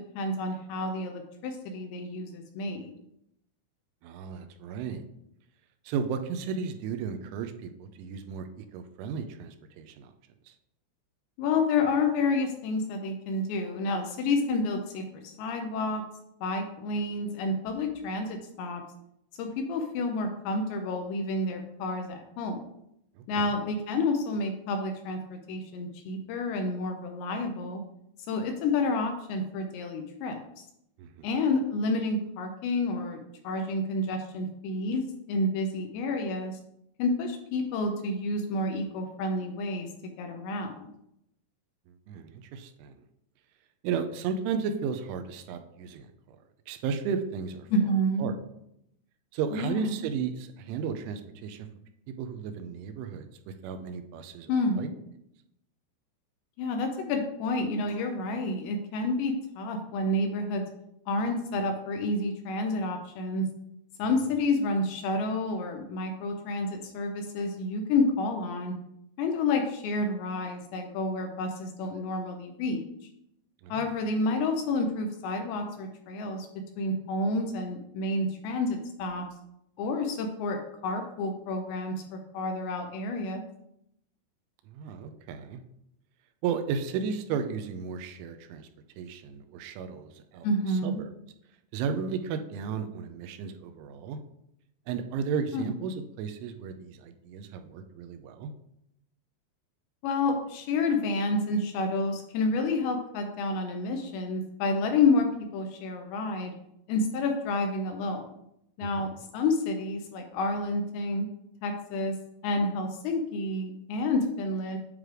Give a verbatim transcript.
depends on how the electricity they use is made. Oh, that's right. So, what can cities do to encourage people to use more eco friendly transportation options? Well, there are various things that they can do. Now, cities can build safer sidewalks, bike lanes, and public transit stops so people feel more comfortable leaving their cars at home. Okay. Now, they can also make public transportation cheaper and more reliable, so it's a better option for daily trips. Hmm. And limiting parking or charging congestion fees in busy areas can push people to use more eco friendly ways to get around. Mm, interesting. You know, sometimes it feels hard to stop using a car, especially if things are far apart. Mhm. So, how do Yeah. cities handle transportation for people who live in neighborhoods without many buses or bike Hmm. lanes? Yeah, that's a good point. You know, you're right. It can be tough when neighborhoods aren't set up for easy transit options. Some cities run shuttle or micro transit services you can call on, kind of like shared rides that go where buses don't normally reach. Oh, However, they might also improve sidewalks or trails between homes and main transit stops or support carpool programs for farther out areas. oh, okay. Well, if cities start using more shared transportation or shuttles out in the Mhm. suburbs, does that really cut down on emissions overall? And are there examples of places where these ideas have worked really well? Well, shared vans and shuttles can really help cut down on emissions by letting more people share a ride instead of driving alone. Now, Hmm. some cities like Arlington, Texas, and Helsinki and Finland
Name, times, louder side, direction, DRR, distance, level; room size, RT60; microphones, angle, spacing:
voice 1, 0.2-2.9 11.4-16.1 16.4-18.8 19.4-22.6 23.3-27.8 28.3-30.4 31.2-36.6 37.0-40.9 47.7-48.3 49.5-50.0 54.5-54.9 56.6-60.6 61.1-63.5 64.0-68.8 69.2-72.8 73.7-76.5 76.8-79.2 79.8-83.5 90.4-91.0 95.5-95.7 100.0-106.5 106.9-108.3 108.8-111.3 111.6-112.2 112.4-114.8, left 2 dB, 80° left, 4 dB, 2.8 m, -29 dB
voice 2, 4.0-5.0 5.9-10.1 23.2-23.5 31.0-31.3 42.1-42.9 43.8-46.1 46.7-47.7 48.2-48.3 49.3-51.7 52.2-53.3 53.6-54.5 54.8-54.9 73.6-73.9 84.7-85.6 86.4-88.7 89.0-91.1 91.7-94.2 94.9-98.5 108.8-109.1, right 6 dB, 85° right, 7 dB, 3.0 m, -34 dB
9.3 x 3.2 x 4.9 m, 0.78 s
omnidirectional pair, 5.5 m